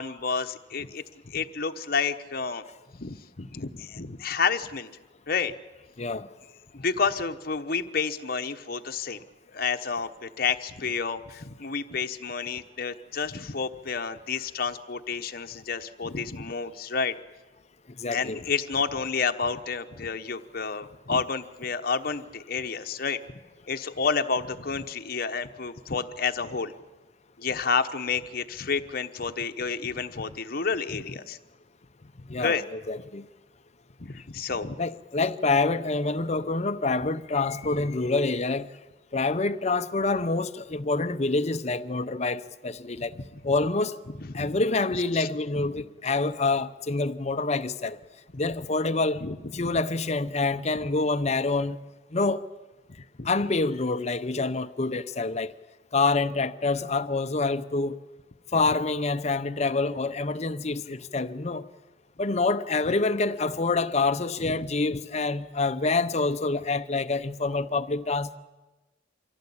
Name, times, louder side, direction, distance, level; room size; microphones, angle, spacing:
voice 1, 0.0-2.6 2.9-4.9 5.3-5.5 6.7-9.2 9.5-17.1 18.1-23.2 23.7-26.7 27.4-31.4 32.3-32.6 34.0-34.7 37.7-37.9 43.1-43.4 44.2-44.5 45.1-45.3 49.2-49.7 53.2-53.3 64.4-64.5, left 5 dB, 55° left, 1.1 m, -30 dB
voice 2, 6.0-6.3 18.0-18.4 32.3-33.3 34.8-38.7 39.1-43.1 43.4-44.0 44.3-48.0 48.4-49.2 49.5-51.8 52.1-52.4 53.2-55.5 55.9-58.0 58.5-61.7 62.2-68.4, left 3 dB, 40° left, 0.8 m, -26 dB
24.5 x 16.5 x 8.6 m
head